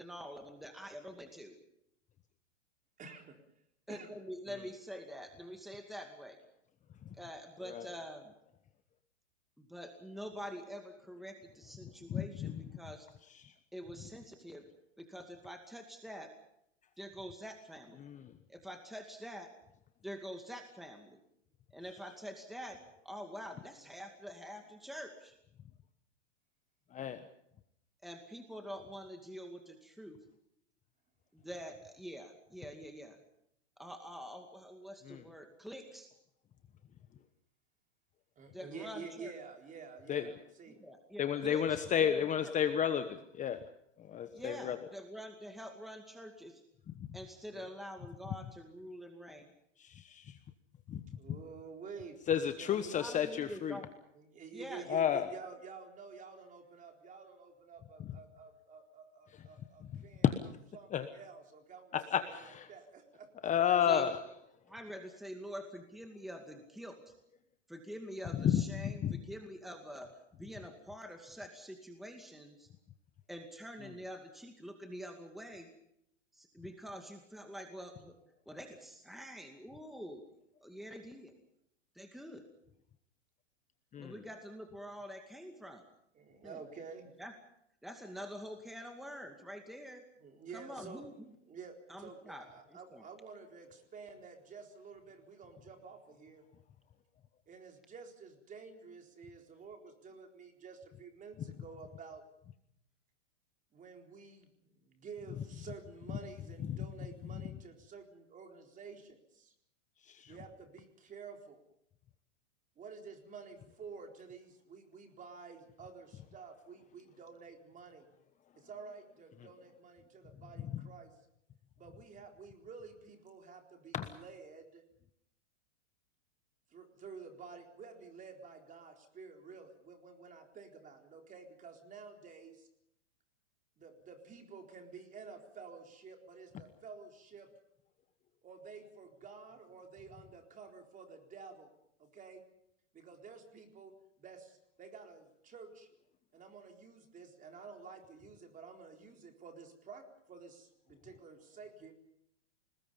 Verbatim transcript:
than all of them that I ever went to. let, me, let me say that. Let me say it that way. Uh, but right. uh, but nobody ever corrected the situation because it was sensitive. Because if I touch that, there goes that family. Mm. If I touch that, there goes that family. And if I touch that, oh wow, that's half the half the church. Right. And people don't want to deal with the truth. That yeah, yeah, yeah, yeah. Uh, uh, what's the mm. word? Cliques. That yeah, run yeah, yeah, yeah, yeah. They, See, yeah, they want they want to stay they want to stay relevant. Yeah. Yeah, to run to help run churches instead of allowing God to rule and reign. Oh, wait. Says the truth shall set you free. Yeah. yeah, yeah, yeah. Uh, y'all, y'all know y'all don't open up. Y'all don't open up a a a a a, a, a can of something else. Okay. uh, so I'd rather say, Lord, forgive me of the guilt, forgive me of the shame, forgive me of uh, being a part of such situations. And turning the other cheek, looking the other way, because you felt like, well, well, they could sing. Ooh, yeah, they did. They could. Mm. But we got to look where all that came from. Okay. That, that's another whole can of worms right there. Yeah, Come on. So, yeah. I'm so I, I, I wanted to expand that just a little bit. We're going to jump off of here. And it's just as dangerous as the Lord was dealing with me just a few minutes ago about when we give certain monies and donate money to certain organizations, we have to be careful. What is this money for? To these, we, we buy other stuff. We, we donate money. It's all right to mm-hmm. donate money to the body of Christ, but we have, we really, people have to be led through, through the body. We have to be led by God's Spirit, really, when, when, when I think about it, okay? Because nowadays, The, the people can be in a fellowship, but it's the fellowship, or they for God, or they undercover for the devil, okay? Because there's people that's, they got a church, and I'm going to use this, and I don't like to use it, but I'm going to use it for this for this particular sake here.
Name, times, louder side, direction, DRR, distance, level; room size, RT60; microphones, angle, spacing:
voice 1, 0.0-1.6 3.9-6.4 7.1-8.3 9.6-13.1 13.7-14.6 15.0-16.3 17.0-18.0 18.5-19.5 20.0-21.2 21.7-25.4 28.0-30.2 31.3-33.2 33.8-36.1 38.5-39.3 40.8-42.5 44.3-46.6 47.1-49.5 52.7-53.9 54.5-54.8 63.9-64.1 64.7-67.1 67.7-72.7 73.3-75.7 76.3-78.2 78.5-80.2 80.6-81.3 81.9-82.4 84.0-85.8 86.4-86.6 87.2-87.3 87.8-90.0 90.5-91.3 91.9-92.4 92.7-93.0, equal, ahead, 4 dB, 2.3 m, -46 dB
voice 2, 3.0-3.4 3.9-4.1 38.4-40.8 51.1-52.2 52.6-52.7 54.1-63.4 86.1-87.1 90.2-91.0 91.5-96.5 97.5-102.2 103.7-109.5 110.3-111.6 112.8-118.1 118.6-121.1 121.8-124.8 126.7-132.7 133.8-137.5 138.4-141.7 142.0-142.4 142.9-145.9 146.3-151.9, right 5 dB, 20° right, 4 dB, 4.1 m, -51 dB
voice 3, 12.1-12.5 13.4-13.5 18.0-18.2 26.9-27.2 35.1-35.2 40.1-40.3 41.2-43.6 44.0-44.8 47.0-47.1 49.8-50.4 50.9-51.0 52.3-53.8 54.9-55.3 58.1-58.2 59.3-59.4 59.8-59.9 60.2-60.4 60.9-61.1 61.9-62.7 63.4-64.2 68.3-69.2 83.9-84.1 106.6-106.8 110.0-110.4 120.7-120.9 123.9-124.1, left 9 dB, 20° left, 10 dB, 1.2 m, -32 dB
30.0 x 20.5 x 5.5 m, 0.74 s
hypercardioid pair, 130°, 36 cm